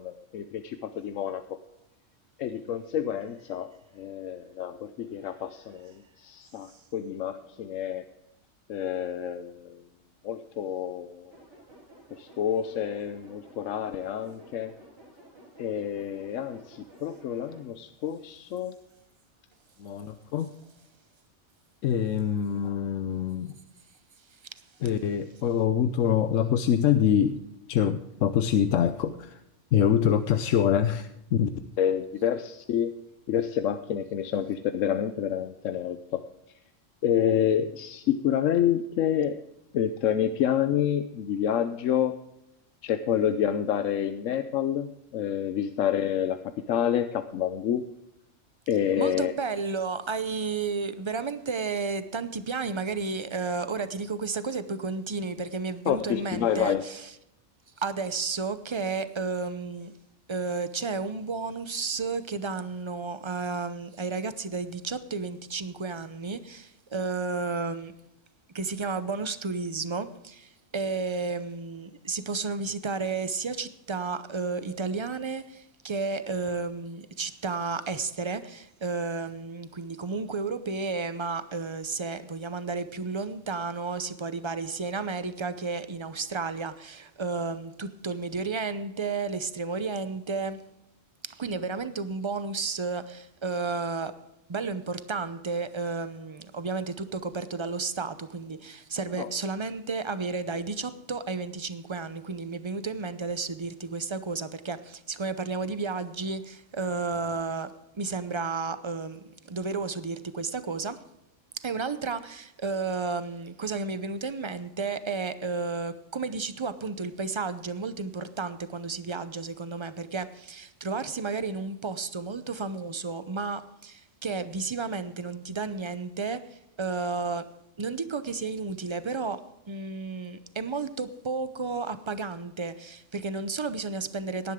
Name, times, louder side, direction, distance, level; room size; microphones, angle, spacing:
voice 1, 0.0-1.6 2.4-8.1 8.7-9.9 10.2-11.3 12.1-14.8 15.6-18.8 19.8-20.5 21.8-23.5 24.8-27.4 27.7-29.4 29.7-31.5 31.8-33.0 33.3-36.6 37.0-39.4 39.7-42.2 42.8-47.9 48.7-49.3 55.9-56.8 99.1-99.3, left 9 dB, 80° left, 1.0 m, -27 dB
sound 1, 11.3-17.6, right 1 dB, 50° right, 4.7 m, -53 dB
voice 2, 49.0-57.0 57.8-59.9 60.3-67.9 68.5-90.6 91.2-94.2 94.5-111.0 111.6-127.5 127.8-134.5, right 4 dB, 30° right, 0.6 m, -32 dB
18.0 x 11.0 x 3.7 m
omnidirectional pair, 1.3 m